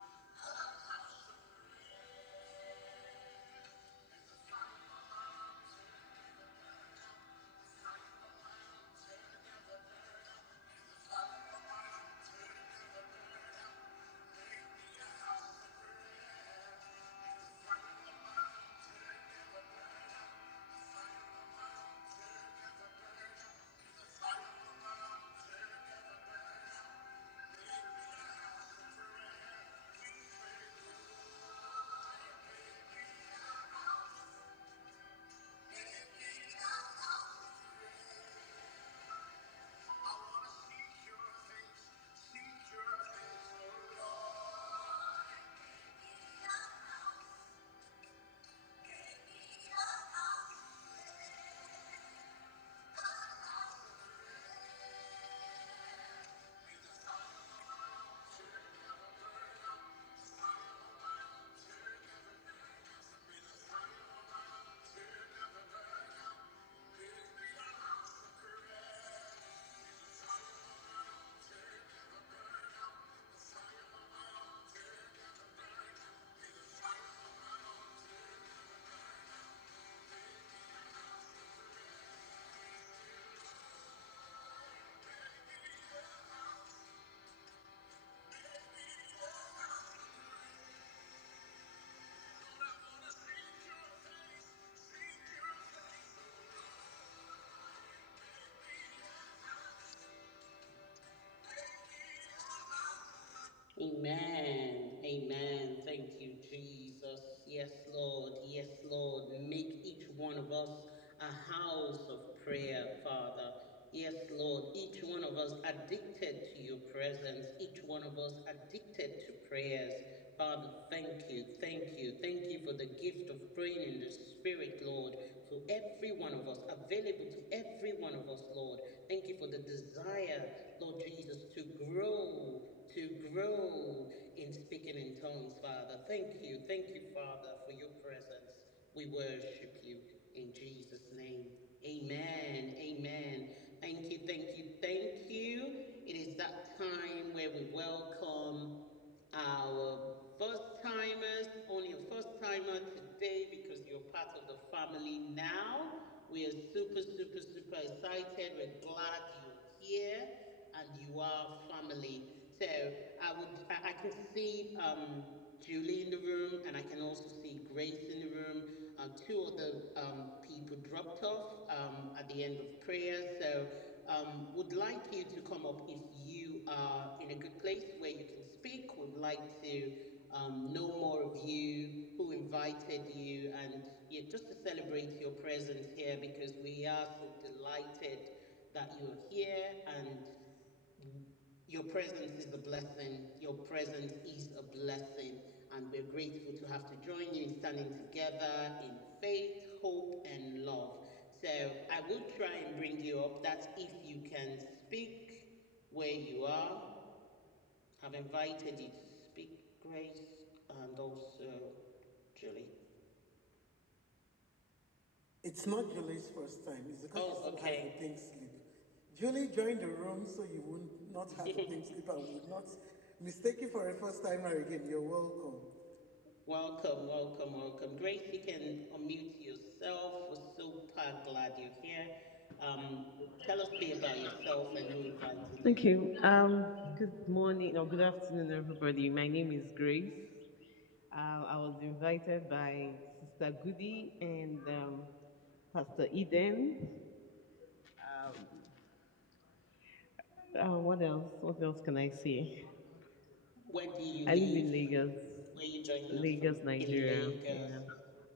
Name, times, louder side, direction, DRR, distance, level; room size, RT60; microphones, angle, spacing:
voice 1, 0.0-113.6 113.9-138.6 138.9-140.1 140.3-141.5 141.8-148.8 149.3-156.0 156.3-160.3 160.7-162.2 162.5-165.3 165.6-190.3 191.0-191.3 191.7-195.4 195.7-205.4 205.9-206.9 208.0-209.5 209.8-210.4 210.7-211.8 212.4-212.7 217.2-217.9 221.3-222.3 226.5-233.1 233.4-235.8 253.6-254.7 255.5-256.5 256.8-257.8, left 3 dB, 55° left, 3 dB, 2.0 m, -45 dB
voice 2, 215.4-217.2 217.5-217.7 218.0-218.5 219.1-221.8 222.1-222.9 223.2-225.6, equal, 15° right, 2 dB, 1.8 m, -41 dB
voice 3, 233.4-234.3 234.8-234.9 235.2-240.1 241.1-243.0 243.4-245.1 245.7-246.9 248.0-248.7 249.8-250.0 250.4-253.0 254.3-255.2 256.1-257.8, left 4 dB, 85° left, 9 dB, 0.7 m, -35 dB
23.0 x 21.5 x 9.3 m, 2.2 s
head